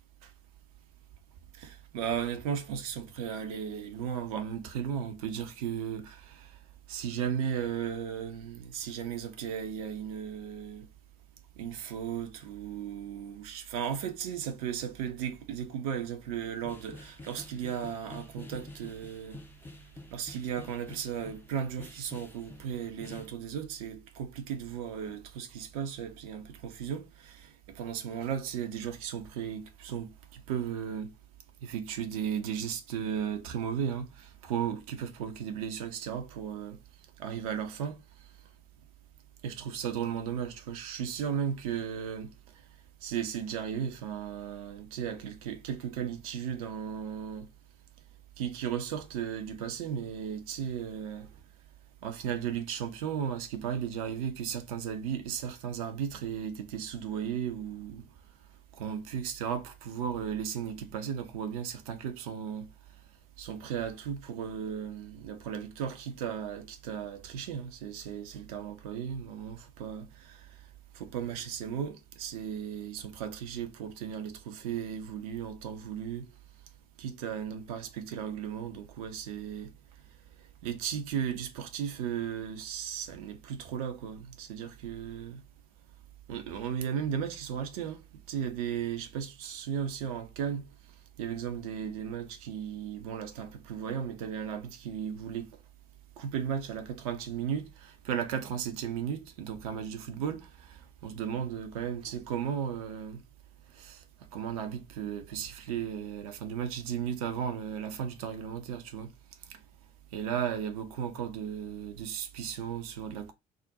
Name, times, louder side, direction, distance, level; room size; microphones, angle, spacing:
voice 1, 1.6-6.5 6.9-10.9 11.6-19.4 20.1-31.1 31.6-36.8 37.2-38.0 39.4-42.3 43.0-47.5 48.4-51.3 52.0-58.1 58.8-62.7 63.4-70.4 70.9-76.3 77.0-79.7 80.6-85.4 86.3-88.0 88.3-90.7 91.2-95.5 96.2-103.2 103.8-104.0 104.3-109.1 110.1-113.3, right 8 dB, 65° right, 0.5 m, -35 dB
sound 1, 16.6-23.3, left 2 dB, 10° left, 0.4 m, -49 dB
2.4 x 2.1 x 2.6 m
figure-of-eight pair, 55°, 20 cm